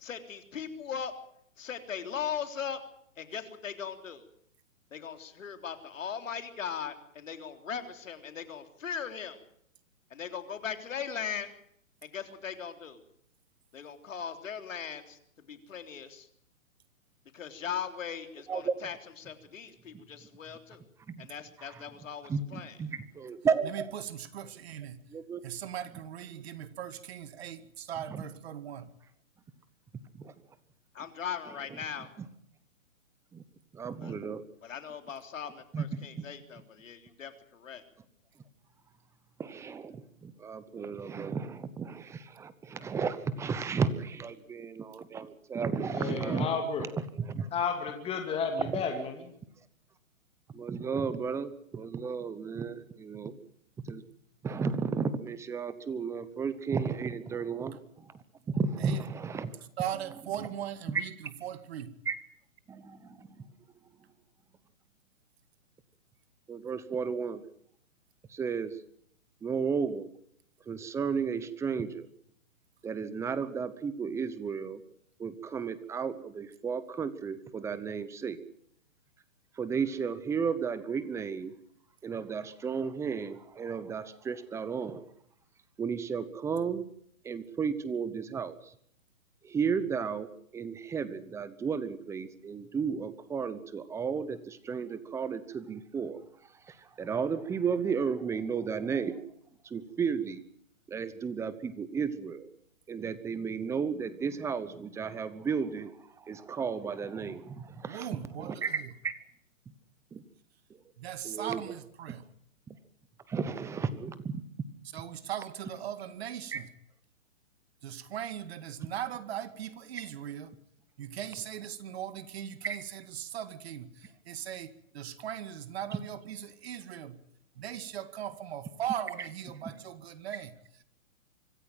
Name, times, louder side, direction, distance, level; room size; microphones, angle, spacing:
voice 1, 0.0-1.1 1.6-2.8 3.2-4.2 4.9-9.4 10.1-11.5 12.0-13.0 13.7-15.2 15.5-16.3 17.3-20.8 21.2-22.8 30.9-32.1 34.0-34.1 34.6-37.8, left 7 dB, 70° left, 3.6 m, -39 dB
voice 2, 22.3-23.9 25.1-25.4 28.1-28.2 30.1-30.3 32.2-32.3 33.3-33.4 33.7-34.4 35.7-36.3 39.4-46.9 47.2-47.5 48.7-48.8 50.5-53.3 53.8-54.0 54.4-58.1 58.5-59.5 62.1-62.2 62.7-63.5 66.5-67.4 68.3-68.7 69.4-70.1 70.7-72.1 72.8-74.8 75.2-78.4 79.6-81.5 82.0-85.0 85.8-86.9 87.2-88.7 89.4-96.2 96.7-99.2 99.6-100.4 100.9-102.5 102.9-108.1 108.4-108.7 109.0-109.1 110.1-110.2 111.2-111.6 112.7-112.8 113.3-114.4 116.5-116.6, right 6 dB, 5° right, 0.9 m, -33 dB
voice 3, 23.6-25.0 25.4-28.9 58.8-59.0 59.8-62.0 107.9-108.9 111.0-112.3 114.9-116.7 117.8-120.6 121.0-127.2 127.6-130.5, right 10 dB, 50° right, 2.2 m, -39 dB
voice 4, 45.9-46.9 47.5-49.3, left 5 dB, 15° left, 2.7 m, -32 dB
25.0 x 14.5 x 9.1 m
hypercardioid pair, 140°, 41 cm